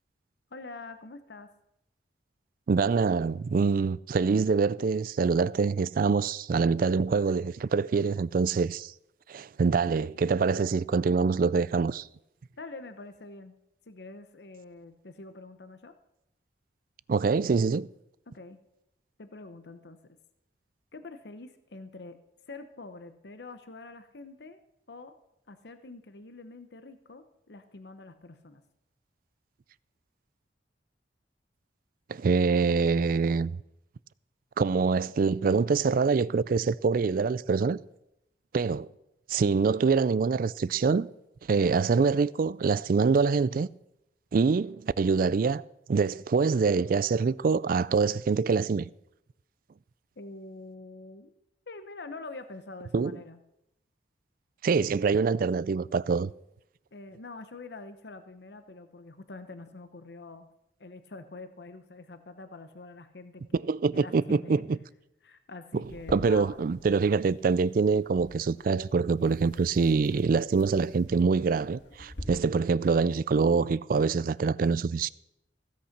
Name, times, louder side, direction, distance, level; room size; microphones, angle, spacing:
voice 1, 0.5-1.5 12.6-13.6 13.9-15.9 18.3-18.6 19.2-20.2 20.9-22.2 22.5-24.6 24.9-25.2 25.5-28.6 50.2-51.3 51.7-53.4 56.9-60.5 60.8-64.6 65.2-66.6, left 3 dB, 65° left, 0.8 m, -45 dB
voice 2, 2.7-8.9 9.3-12.1 17.1-17.9 32.1-33.6 34.6-37.8 38.5-38.9 39.3-41.1 41.5-43.7 44.3-45.6 45.9-48.9 52.9-53.2 54.6-56.3 63.6-64.6 65.7-65.8 66.1-75.1, right 4 dB, 50° right, 0.4 m, -25 dB
sound 1, 65.8-72.2, left 1 dB, 85° left, 2.8 m, -48 dB
15.5 x 8.4 x 5.9 m
head